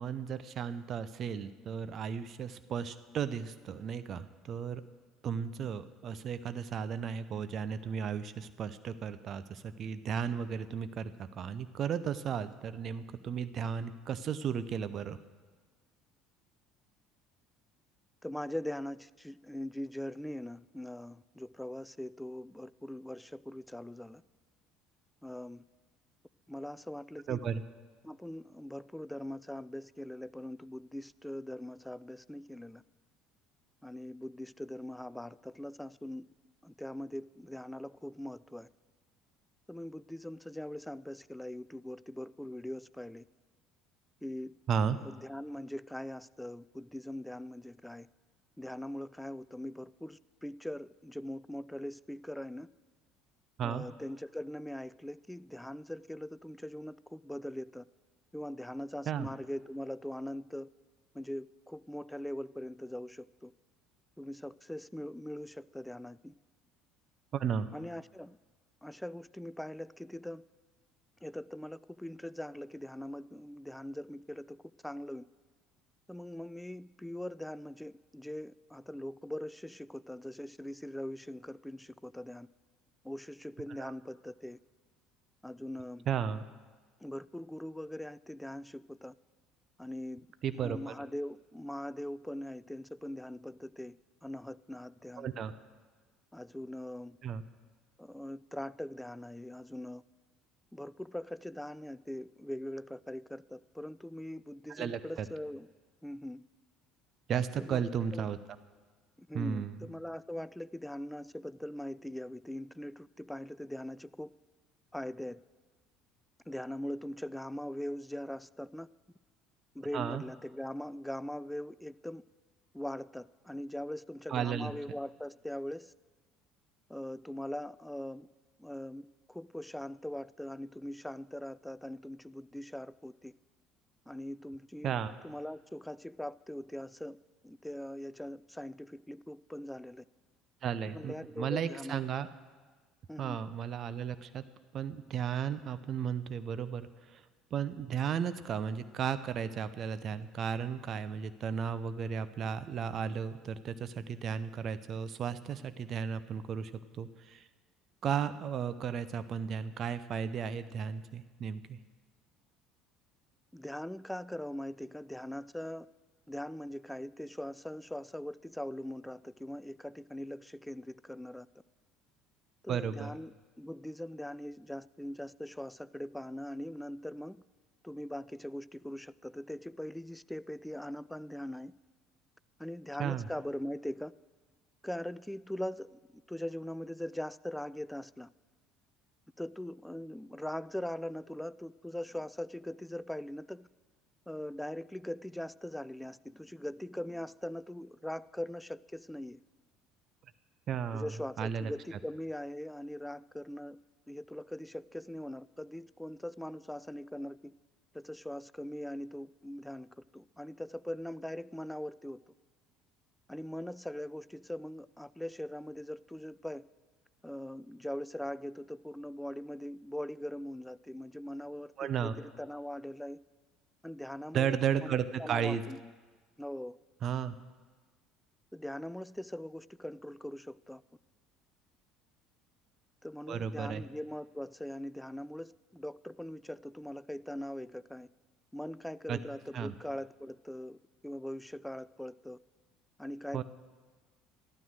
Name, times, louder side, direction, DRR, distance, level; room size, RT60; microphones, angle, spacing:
voice 1, 0.0-4.8 5.2-15.2 27.3-27.6 44.7-45.0 53.6-53.8 59.1-59.3 67.3-67.7 83.8-83.9 86.1-86.4 90.4-90.8 95.2-95.5 97.2-97.4 104.7-105.3 107.3-108.4 109.3-109.8 119.9-120.2 124.3-124.7 134.8-135.1 140.6-142.3 143.2-144.4 144.7-147.2 147.5-157.5 158.0-161.8 172.7-173.1 183.0-183.3 200.7-201.7 221.8-222.1 224.3-225.6 227.0-227.3 233.3-233.8 239.1-239.2 239.5-239.7 243.3-243.4, right 7 dB, 40° right, 12 dB, 0.7 m, -34 dB
voice 2, 18.2-24.2 25.2-25.6 26.5-27.4 28.0-32.8 33.8-36.3 36.6-38.7 39.7-43.2 44.2-44.5 45.0-48.1 48.6-52.7 53.6-57.9 58.3-60.7 61.1-63.5 64.2-66.3 67.7-68.4 68.8-70.4 71.2-75.3 76.1-82.5 83.0-84.6 85.4-86.1 87.0-89.1 89.8-90.3 90.6-94.0 94.2-95.3 96.3-97.2 98.0-100.0 100.7-105.7 106.0-106.4 107.6-108.3 109.2-114.3 114.9-115.4 116.5-118.9 119.7-122.2 122.7-125.9 126.9-128.3 128.6-133.3 134.1-135.0 135.2-137.2 137.4-140.0 140.9-142.0 143.1-143.4 163.5-165.9 166.3-171.5 172.6-173.3 173.6-177.4 177.8-181.7 182.6-184.1 184.8-188.3 189.4-193.7 194.3-199.4 200.9-203.8 204.1-207.5 207.9-212.2 213.3-216.6 217.2-223.2 223.8-225.8 226.4-226.8 228.5-230.8 233.0-238.1 238.5-240.8 241.0-242.4 243.0-243.4, left 1 dB, 5° left, 17 dB, 0.3 m, -41 dB
13.5 x 12.5 x 6.4 m, 1.4 s
figure-of-eight pair, 60°, 0 cm